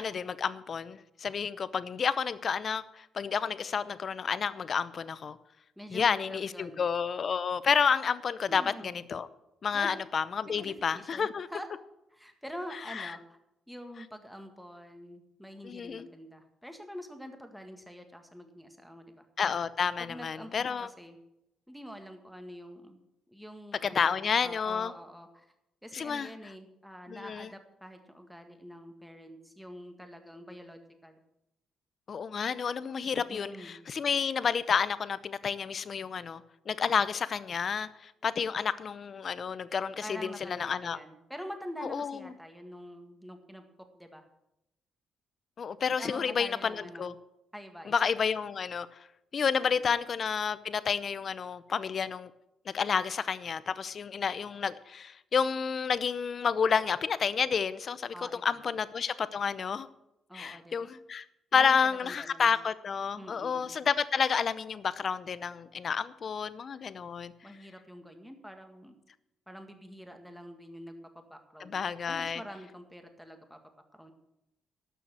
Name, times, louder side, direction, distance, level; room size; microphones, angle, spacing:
voice 1, 0.0-5.4 5.9-9.3 9.6-11.5 12.9-13.1 15.6-16.1 19.4-20.9 23.9-24.9 25.9-26.3 27.1-27.5 32.1-41.0 41.8-42.2 45.6-47.1 47.9-48.9 49.3-52.3 52.7-59.9 60.3-61.2 61.5-67.3 71.6-72.4, left 6 dB, 50° left, 0.7 m, -30 dB
voice 2, 5.8-6.8 8.5-9.0 9.7-9.9 10.4-11.7 12.1-13.4 13.7-19.3 20.0-21.2 21.7-23.0 23.3-25.5 25.8-31.2 33.3-33.8 40.0-43.6 43.9-44.3 46.0-47.1 47.5-48.0 49.6-50.1 58.1-58.7 60.3-60.8 61.5-62.5 63.2-63.8 67.4-69.0 69.5-71.7 72.1-73.6 73.9-74.1, equal, ahead, 1.9 m, -46 dB
12.0 x 6.9 x 7.8 m
cardioid pair, 90°, 0 cm